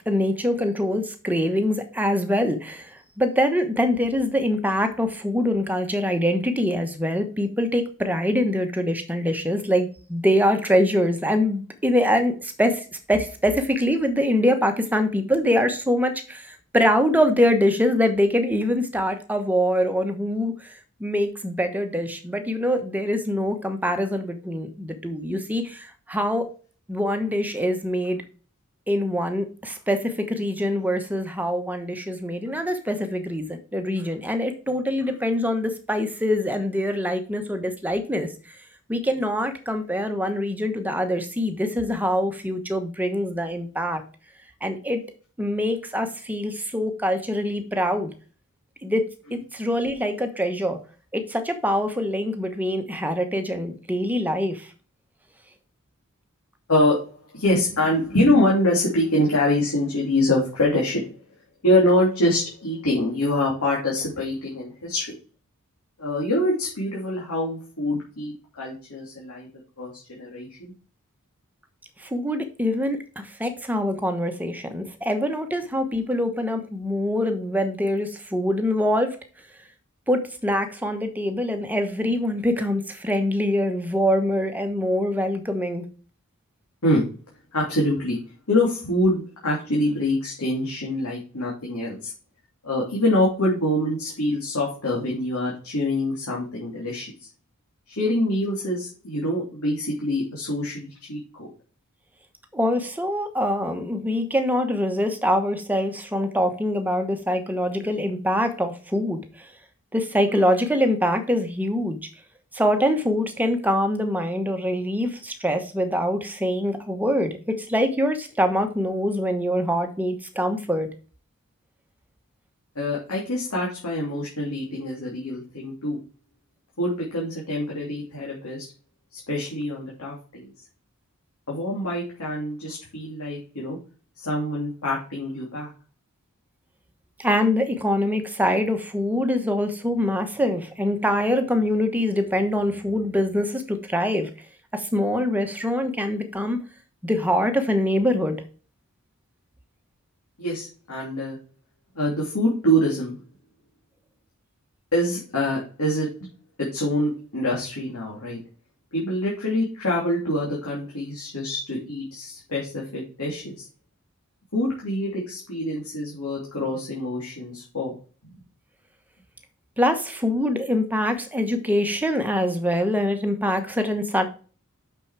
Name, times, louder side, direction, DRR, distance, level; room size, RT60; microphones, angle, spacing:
voice 1, 0.0-20.7 21.0-26.4 26.9-28.2 28.9-38.3 38.9-44.0 44.6-45.0 45.4-48.1 48.8-50.8 51.1-54.7 72.0-79.2 80.1-85.9 102.5-109.5 109.9-112.0 112.5-120.9 137.2-144.3 144.7-146.6 147.0-148.4 169.8-174.3, equal, 10° right, 6 dB, 1.1 m, -24 dB
voice 2, 56.7-61.1 61.6-65.1 66.0-69.5 69.8-70.7 86.8-87.1 87.5-88.2 88.5-92.1 92.6-97.3 97.9-101.5 122.7-126.0 126.8-128.7 129.1-130.5 131.5-133.8 134.2-135.7 150.4-151.4 151.9-153.2 154.9-156.1 156.6-158.4 158.9-163.7 164.5-167.9 168.2-168.4, left 1 dB, 85° left, -5 dB, 2.9 m, -25 dB
6.3 x 6.1 x 4.7 m, 0.37 s
head